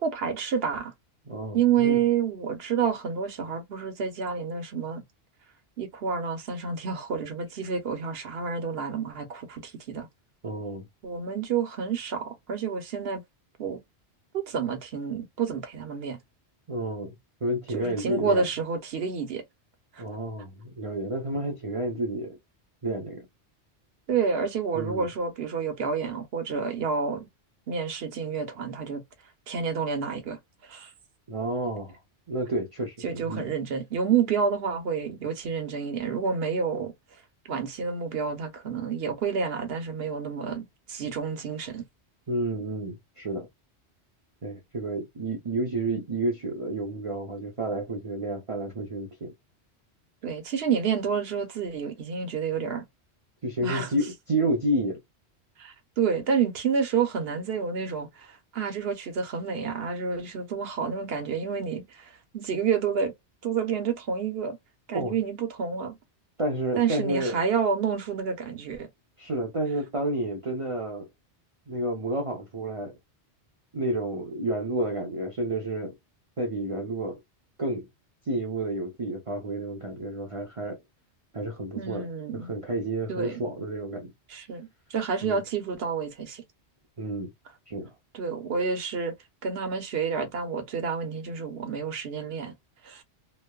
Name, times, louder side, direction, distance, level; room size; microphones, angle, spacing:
voice 1, 0.0-0.9 1.5-5.0 5.8-10.1 11.0-13.2 13.6-13.8 14.3-16.2 17.7-19.4 24.1-27.3 27.7-29.0 29.5-30.9 33.0-36.9 37.5-41.8 50.2-52.8 53.6-53.9 55.6-63.1 63.4-64.6 64.9-66.0 66.8-68.9 81.8-82.5 83.1-83.4 84.3-86.4 88.1-89.1 89.4-92.5 92.8-93.0, right 6 dB, 65° right, 1.0 m, -29 dB
voice 2, 1.3-2.0 10.4-10.9 16.7-17.2 17.4-18.5 20.0-22.4 22.8-23.3 24.7-25.1 31.3-32.0 32.3-33.4 42.3-43.5 44.4-49.3 53.4-55.0 64.9-65.2 66.4-67.4 69.2-71.1 71.7-73.0 73.7-75.9 76.4-77.2 77.6-77.9 78.3-80.8 81.3-82.0 82.3-84.1 85.2-85.4 87.0-87.3 87.7-87.9, right 1 dB, 40° right, 0.6 m, -30 dB
3.1 x 2.1 x 2.2 m
omnidirectional pair, 1.1 m